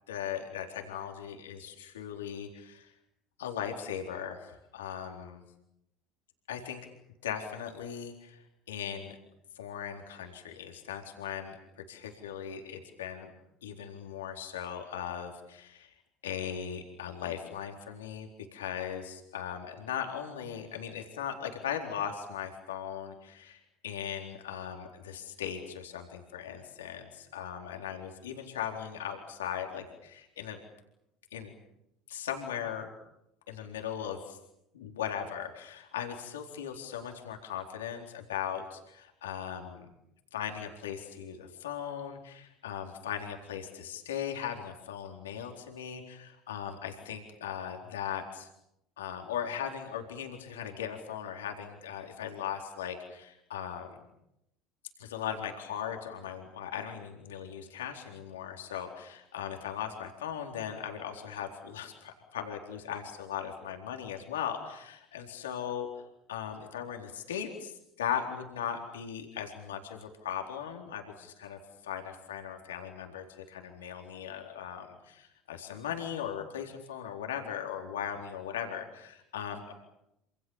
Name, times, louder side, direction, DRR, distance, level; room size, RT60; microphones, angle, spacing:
voice 1, 0.1-2.9 3.4-5.4 6.5-6.8 7.2-8.4 8.7-9.2 9.5-13.3 13.6-15.9 16.2-30.6 31.3-31.5 32.1-32.9 33.5-34.4 34.7-39.9 40.3-48.5 49.0-54.1 55.0-65.9 66.3-79.7, left 8 dB, 85° left, 2 dB, 3.9 m, -38 dB
27.0 x 27.0 x 7.2 m, 0.82 s
hypercardioid pair, 70°, 0 cm